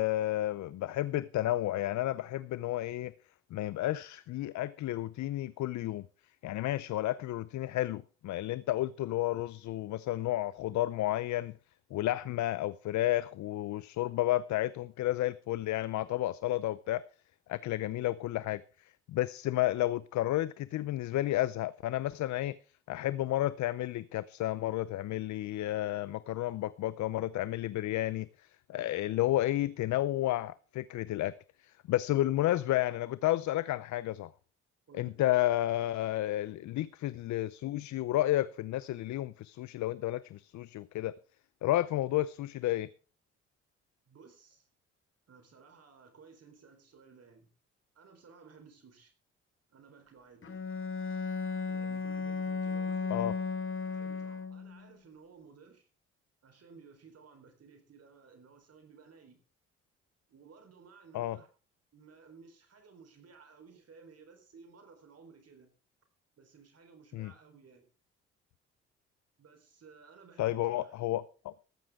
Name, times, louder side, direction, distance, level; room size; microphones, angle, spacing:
voice 1, 0.0-3.1 3.5-6.0 6.4-11.5 11.9-17.0 17.5-18.6 19.1-22.6 22.9-28.3 28.7-31.3 31.6-34.3 35.0-41.1 41.6-42.9 53.1-53.3 61.1-61.4 67.1-67.3 70.4-71.5, left 15 dB, 75° left, 0.6 m, -31 dB
voice 2, 34.9-35.2 44.1-44.7 45.3-47.5 47.9-49.1 49.7-50.7 51.7-53.3 53.9-55.9 56.4-59.4 60.3-61.5 61.9-65.7 66.4-67.9 69.4-71.0, right 5 dB, 55° right, 4.2 m, -56 dB
Bowed string instrument, 50.4-54.9, left 5 dB, 45° left, 1.7 m, -35 dB
14.5 x 12.5 x 3.7 m
supercardioid pair, 55°, 29 cm